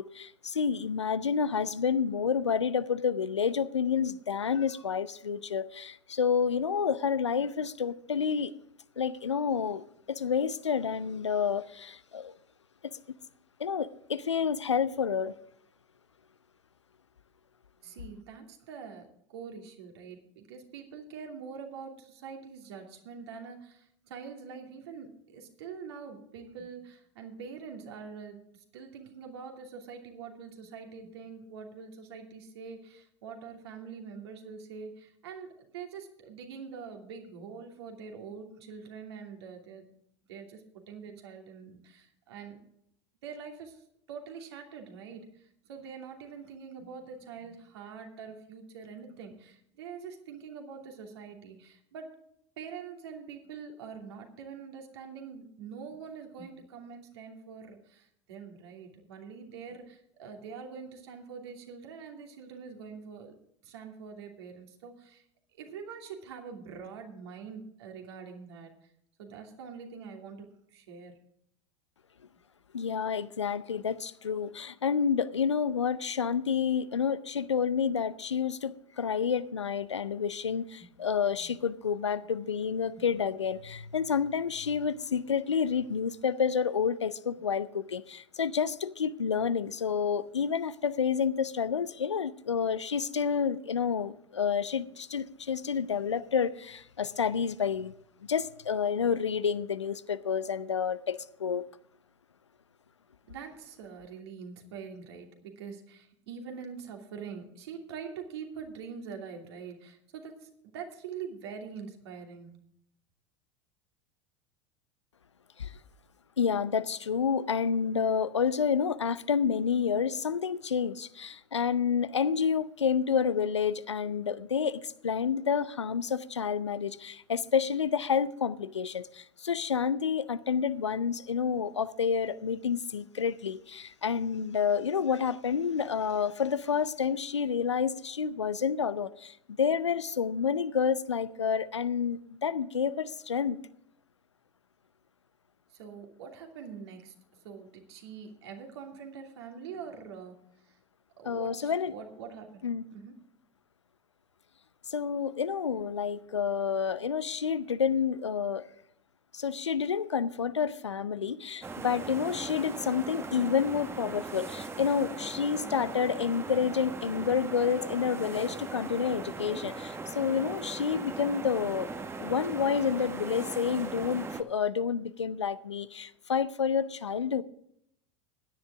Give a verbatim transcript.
See, imagine a husband more worried about the village opinions than his wife's future. So, you know, her life is totally like, you know, it's wasted and uh, it's, it's, you know, it feels hell for her. See, that's the core issue, right? Because people care more about society's judgment than a child's life. Even still now, people and parents are uh, still thinking about the society. What will society think? What will society say? What our family members will say? And they're just digging the big hole for their own children, and uh, they're they're just putting their child in, and their life is totally shattered, right? So they are not even thinking about the child's heart or future, anything. They are just thinking about the society. But parents and people are not even understanding. No one is going to come and stand for them, right? Only their uh, they are going to stand for their children, and their children is going for stand for their parents. So everyone should have a broad mind uh, regarding that. So that's the only thing I want to share. Yeah, exactly. That's true. And you know what, Shanti, you know, she told me that she used to cry at night and wishing uh, she could go back to being a kid again. And sometimes she would secretly read newspapers or old textbook while cooking. So just to keep learning. So even after facing the struggles, you know, uh, she still, you know, uh, she still she still developed her uh, studies by just uh, you know reading the newspapers and the textbook. That's uh, really inspiring, right? Because even in suffering, she tried to keep her dreams alive, right? So that's that's really very inspiring. Yeah, that's true. And uh, also, you know, after many years, something changed. An N G O came to our village and they explained the harms of child marriage, especially the health complications. So Shanti attended once, you know, of their meetings secretly. And uh, you know what happened? Uh, for the first time, she realized she wasn't alone. There were so many girls like her, and that gave her strength. So what happened next? So did she ever confront her family, or uh, Uh, so what when it what what happened? mm. Hmm. So you know like uh, you know she didn't uh, so she didn't comfort her family, but you know she did something even more powerful. You know she started encouraging younger girls in her village to continue education. So you know she became the one voice in that village saying, don't uh, don't become like me, fight for your childhood.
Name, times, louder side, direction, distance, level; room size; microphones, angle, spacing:
voice 1, 0.0-8.5 9.0-12.3 13.6-15.3 72.7-97.9 98.3-101.6 115.6-115.7 116.4-143.6 151.2-151.9 152.6-152.8 154.9-158.6 159.3-171.9 172.2-177.4, left 6 dB, 85° left, 0.6 m, -29 dB
voice 2, 17.8-39.9 40.3-42.6 43.2-43.8 44.1-52.2 52.6-63.3 63.6-65.2 65.5-68.9 69.2-71.2 80.8-80.9 81.4-81.6 82.9-83.2 103.3-112.5 145.7-147.1 147.4-150.8 151.2-152.6 152.9-153.2, right 6 dB, 65° right, 2.8 m, -44 dB
sound 1, 161.6-174.4, right 4 dB, 15° right, 1.2 m, -39 dB
16.5 x 10.5 x 3.7 m
figure-of-eight pair, 80°, 15 cm